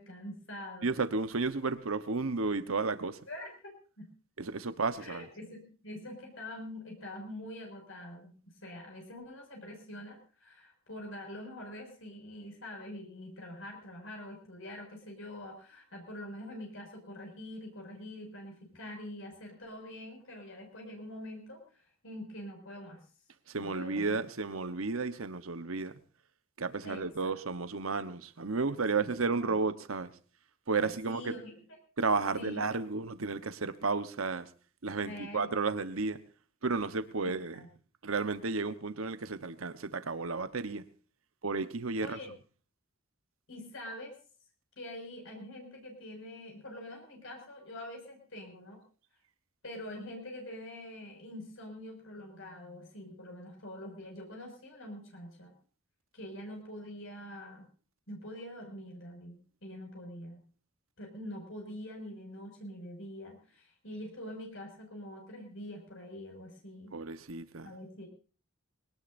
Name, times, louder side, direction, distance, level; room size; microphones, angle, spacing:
voice 1, 0.0-1.0 3.3-4.1 5.0-23.0 23.6-24.2 24.5-24.6 26.8-27.3 29.0-29.5 30.7-31.8 32.3-32.6 35.0-35.5 37.2-37.7 42.0-42.3 43.5-44.1 44.8-48.8 49.6-55.5 56.1-57.7 58.1-60.4 61.0-66.9 67.6-68.1, left 1 dB, 70° left, 6.0 m, -45 dB
voice 2, 0.8-3.2 4.4-5.2 23.5-25.9 26.6-30.1 30.7-31.3 32.0-34.5 34.8-36.2 36.6-37.6 38.0-40.9 41.4-42.2 66.9-67.7, right 4 dB, 90° right, 1.1 m, -32 dB
21.5 x 18.5 x 2.6 m
head